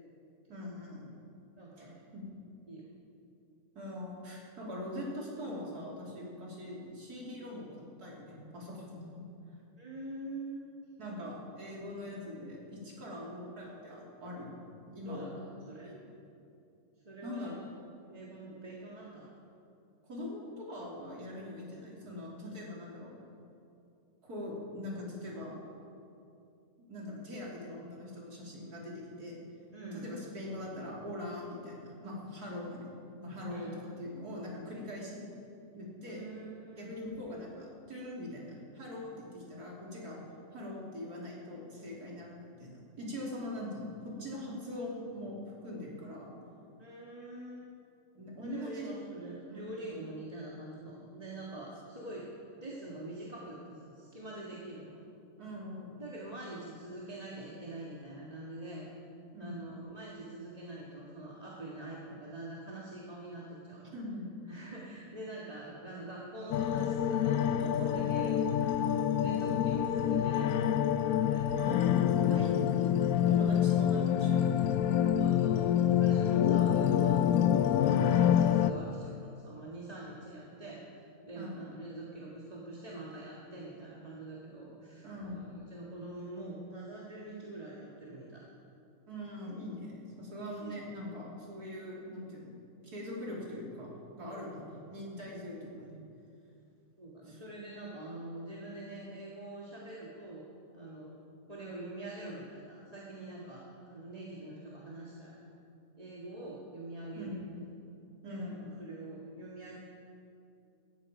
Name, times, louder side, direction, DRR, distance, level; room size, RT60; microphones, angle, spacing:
voice 1, 0.5-1.1 1.8-2.2 3.8-7.7 8.0-9.1 11.0-14.6 14.9-15.3 15.8-16.1 17.2-17.6 20.0-23.2 24.2-25.6 26.8-29.4 29.8-33.7 34.0-35.3 35.7-36.3 36.7-40.2 40.5-46.3 48.1-48.9 49.5-49.7 55.4-56.0 59.3-59.6 63.9-64.3 71.6-72.9 73.3-75.1 78.2-78.5 81.4-81.6 85.0-85.5 89.1-92.6 92.8-93.9 94.1-96.0 97.3-97.4 107.1-107.4 108.2-108.6, left 1 dB, 85° right, -3 dB, 3.6 m, -42 dB
voice 2, 1.5-2.0 2.7-2.8 9.8-10.6 13.1-13.3 15.0-15.9 17.1-17.6 18.1-19.3 29.7-30.1 33.5-33.8 36.1-36.9 46.8-47.7 48.4-55.0 56.0-58.9 59.4-64.0 64.5-71.5 72.2-72.4 73.2-73.3 75.2-88.4 90.6-91.0 94.3-94.4 97.0-100.4 100.7-101.2 101.5-105.4 106.0-107.4 108.2-109.7, right 2 dB, 25° right, -5 dB, 1.9 m, -45 dB
sound 1, 66.5-78.7, left 9 dB, 75° left, 1.1 m, -27 dB
18.0 x 14.0 x 5.0 m, 2.7 s
omnidirectional pair, 1.6 m